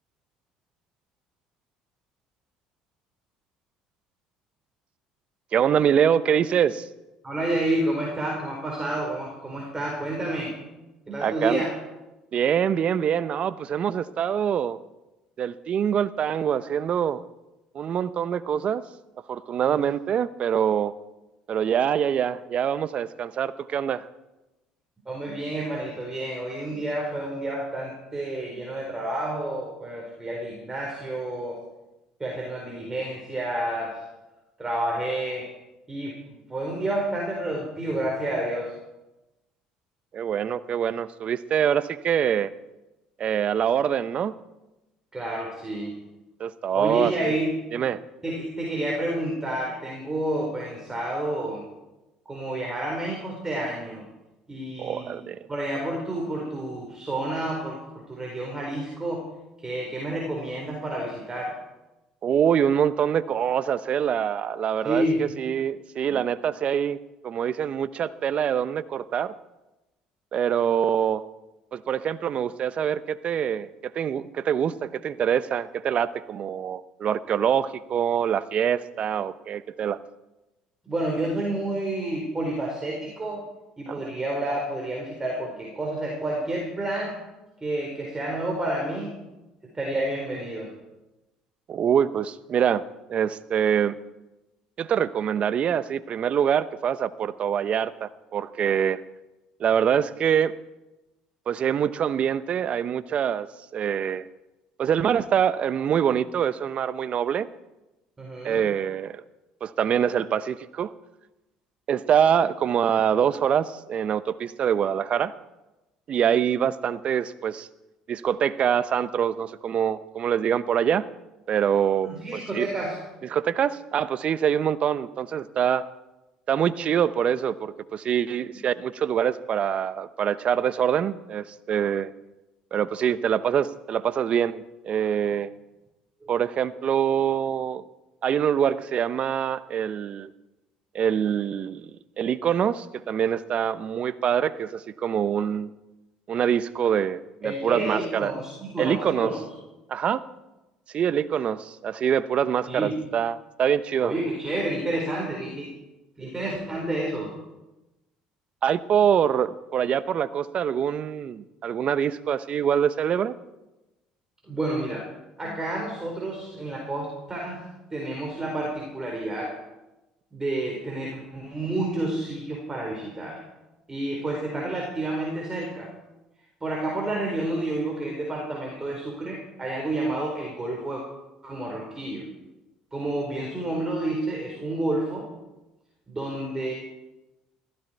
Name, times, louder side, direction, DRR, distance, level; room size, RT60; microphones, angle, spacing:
voice 1, 5.5-6.9 11.2-11.6 12.3-14.8 15.4-17.2 17.7-18.8 19.3-20.9 21.5-24.1 40.1-42.5 43.2-44.3 46.4-47.4 47.7-48.0 54.8-55.4 62.2-67.0 67.2-69.3 70.3-71.2 71.7-80.0 83.9-84.0 91.7-92.8 93.1-93.9 94.8-99.0 99.6-100.5 101.5-103.5 103.7-104.3 104.8-107.5 108.4-109.2 109.6-110.9 111.9-115.3 116.1-117.7 118.1-121.1 121.5-122.7 123.3-125.9 126.5-132.1 132.7-135.5 136.3-137.8 138.2-140.3 140.9-141.9 142.2-145.7 146.3-148.3 148.8-149.3 149.9-150.2 150.9-154.1 158.6-163.3, right 8 dB, 50° right, 15 dB, 0.8 m, -25 dB
voice 2, 7.2-10.6 11.1-11.7 19.7-19.8 25.0-31.6 32.2-34.0 34.6-35.5 35.9-38.7 45.1-45.9 46.7-47.6 48.2-51.6 52.3-54.0 54.5-55.2 55.5-57.8 58.1-59.3 59.6-61.6 64.8-65.3 80.8-83.5 83.8-87.2 87.6-89.1 89.7-90.7 108.2-108.6 122.0-123.0 136.2-136.3 147.4-149.4 152.7-153.0 154.0-155.7 156.2-157.3 164.5-165.1 165.4-169.6 170.3-173.4 173.9-175.9 176.6-181.0 181.4-182.2 182.9-185.2 186.1-186.7, right 1 dB, 20° right, -1 dB, 4.5 m, -29 dB
16.0 x 15.0 x 4.6 m, 1.0 s
hypercardioid pair, 70°, 3 cm